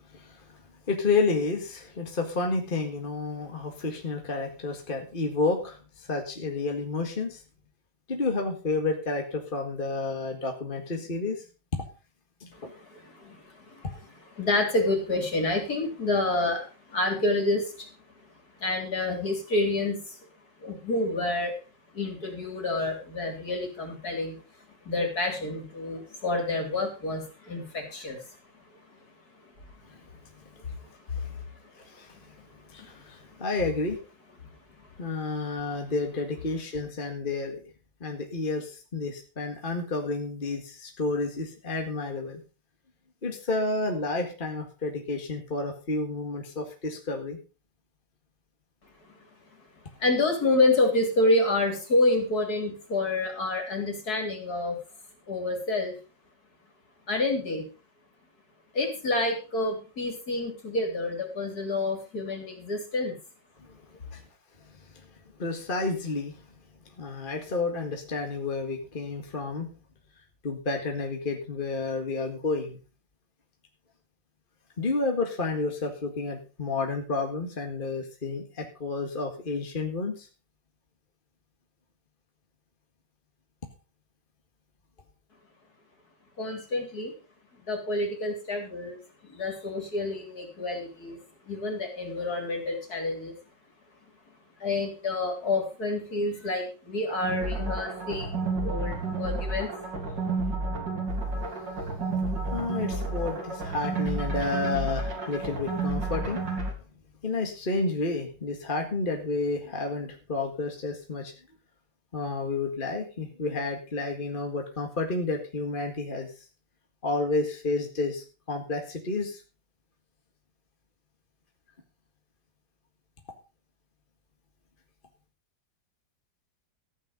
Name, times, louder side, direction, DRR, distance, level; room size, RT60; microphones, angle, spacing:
voice 1, 0.1-0.5 0.9-7.4 8.1-11.4 12.4-12.7 31.9-32.2 32.7-34.0 35.0-37.6 38.0-42.4 43.2-47.4 64.1-64.2 65.4-66.4 67.0-69.7 70.4-72.8 74.8-80.3 102.5-106.4 107.2-111.3 112.1-116.3 117.0-119.4, left 3 dB, 30° left, 3 dB, 1.9 m, -30 dB
voice 2, 12.5-13.9 14.4-18.3 18.6-20.2 20.6-21.6 21.9-24.4 24.8-28.4 28.7-29.0 30.6-31.4 32.8-32.9 33.3-33.4 49.1-49.2 50.0-54.8 55.3-56.0 57.1-57.7 58.7-63.1 86.4-87.1 87.7-89.0 89.2-91.2 91.4-93.3 94.6-99.7, left 2 dB, 55° left, 3 dB, 4.0 m, -28 dB
sound 1, 97.2-106.7, right 3 dB, 75° right, 4.0 m, -31 dB
14.5 x 9.1 x 5.1 m, 0.33 s
omnidirectional pair, 2.0 m